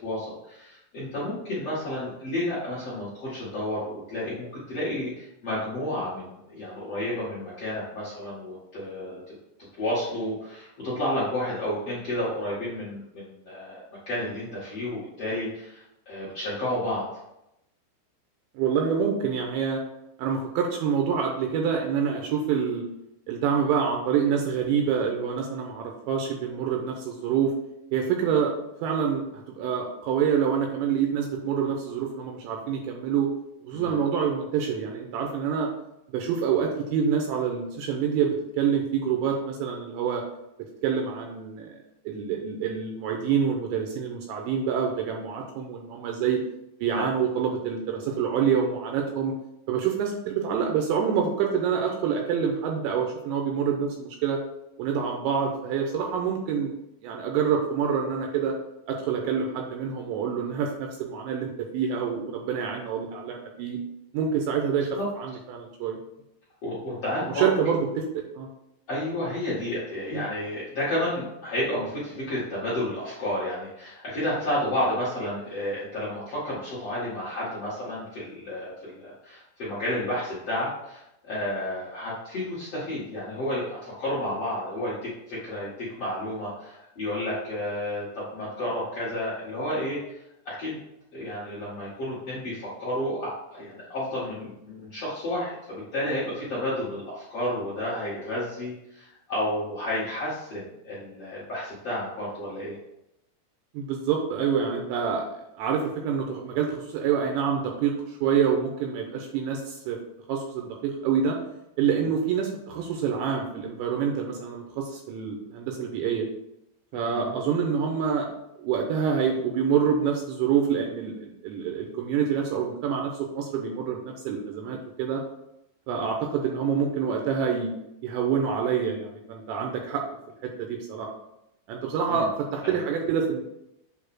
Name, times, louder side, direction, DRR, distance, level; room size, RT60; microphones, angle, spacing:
voice 1, 0.0-9.2 9.8-17.0 33.7-34.0 46.9-47.1 64.9-65.1 66.6-67.5 68.9-90.8 91.1-102.8 116.9-117.4 132.1-132.3 132.6-132.8, left 1 dB, 55° left, -9 dB, 1.7 m, -31 dB
voice 2, 18.5-19.8 20.2-22.9 23.3-27.5 27.9-28.5 28.8-33.3 33.6-35.7 36.1-40.2 40.8-41.8 42.1-46.4 46.8-49.3 49.7-54.4 54.8-56.7 57.0-58.5 58.9-63.8 64.1-66.0 67.2-68.5 70.1-70.3 103.7-105.2 105.6-110.0 110.3-111.4 111.8-116.3 116.9-118.3 118.6-125.2 125.9-127.7 128.0-130.0 130.4-131.1 131.7-133.4, right 7 dB, 85° right, 1 dB, 2.7 m, -27 dB
8.1 x 2.8 x 6.0 m, 0.85 s
omnidirectional pair, 5.8 m